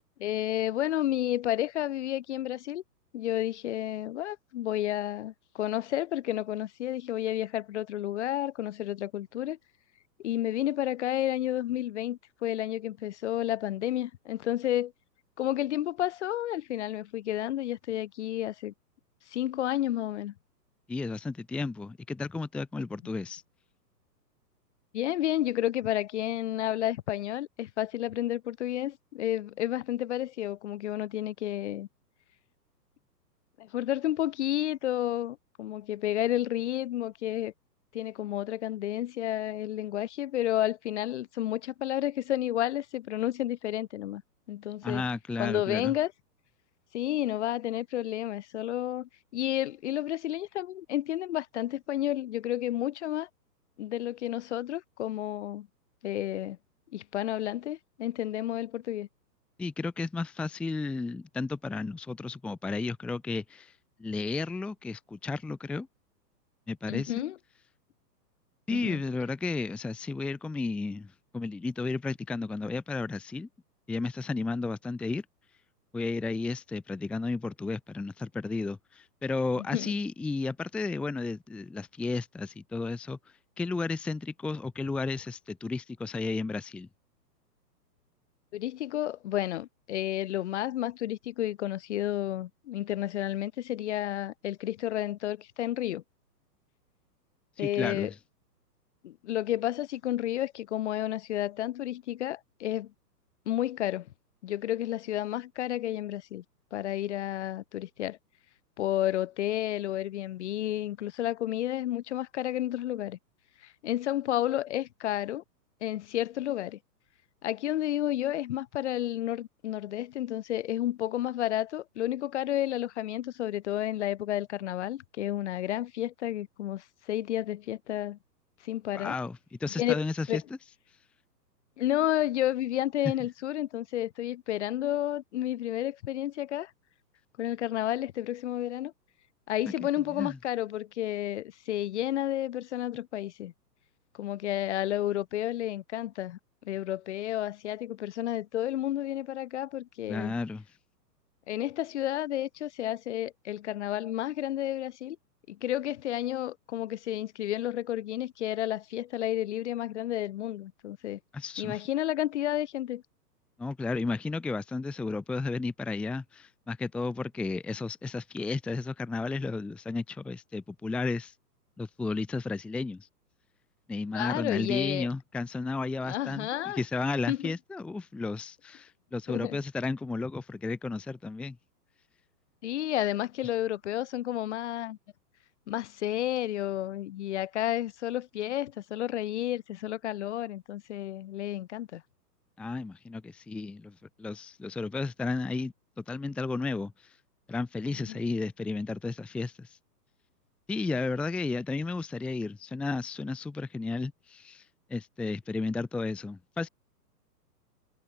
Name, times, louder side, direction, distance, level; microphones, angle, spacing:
voice 1, 0.2-2.8 3.1-9.6 10.2-14.9 15.4-18.7 19.3-20.3 24.9-31.9 33.6-37.5 37.9-44.2 44.5-45.0 45.4-46.1 46.9-53.3 53.8-55.7 56.0-56.6 56.9-59.1 66.9-67.4 68.7-69.0 79.6-79.9 88.5-96.0 97.6-98.1 99.0-102.9 103.5-104.1 104.4-106.4 106.7-108.2 108.8-113.2 113.6-115.4 115.8-116.8 117.4-128.2 128.6-129.1 129.8-130.0 130.3-130.4 131.8-136.7 137.4-138.9 139.5-143.5 144.1-146.4 146.6-150.3 151.5-155.2 155.5-161.2 161.6-163.0 174.1-175.1 176.1-176.8 177.3-177.5 179.3-179.6 182.6-185.0 185.7-192.0 197.9-198.2 200.9-201.0, left 13 dB, 45° left, 3.9 m, -31 dB
voice 2, 20.9-23.4 44.8-45.9 59.6-65.9 66.7-67.2 68.7-73.5 73.9-75.2 75.9-86.9 97.6-98.2 128.9-130.4 130.9-131.0 140.1-140.4 150.1-150.7 161.3-161.8 163.6-171.4 171.8-173.1 173.9-181.6 192.6-197.2 197.5-199.8 200.7-206.7, left 3 dB, ahead, 0.9 m, -33 dB
hypercardioid pair, 160°, 49 cm